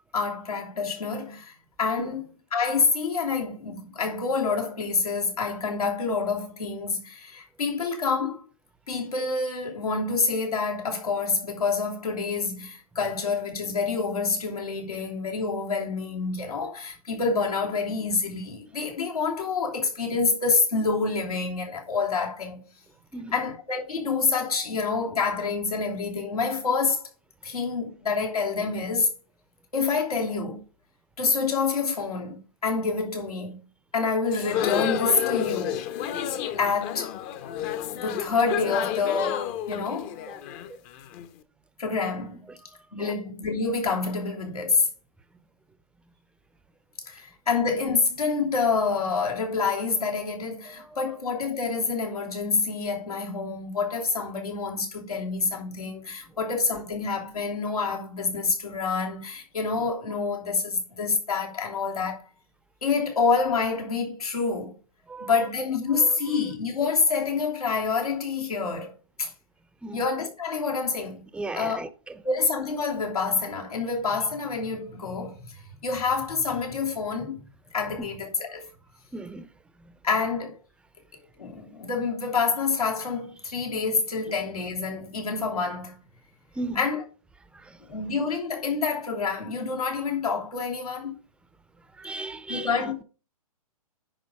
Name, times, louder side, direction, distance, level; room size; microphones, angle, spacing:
voice 1, 0.1-2.2 2.5-8.4 8.9-22.6 23.3-27.1 27.4-29.1 29.7-30.6 31.2-33.6 33.9-35.9 36.6-37.1 38.0-40.1 41.8-42.4 42.9-44.9 47.1-62.2 62.8-64.8 65.3-68.9 69.2-69.3 69.9-71.2 71.5-71.9 72.2-77.4 77.7-78.7 80.0-80.6 81.4-85.9 86.8-87.0 87.9-91.1 92.5-93.0, left 4 dB, 85° left, 2.9 m, -27 dB
sound 1, 34.3-41.3, left 10 dB, 35° left, 0.8 m, -30 dB
voice 2, 71.3-72.2 79.1-79.5 79.8-79.9 86.5-86.9 87.5-87.8 92.0-92.9, right 2 dB, 5° right, 0.6 m, -37 dB
10.0 x 4.1 x 5.3 m
hypercardioid pair, 125°, 19 cm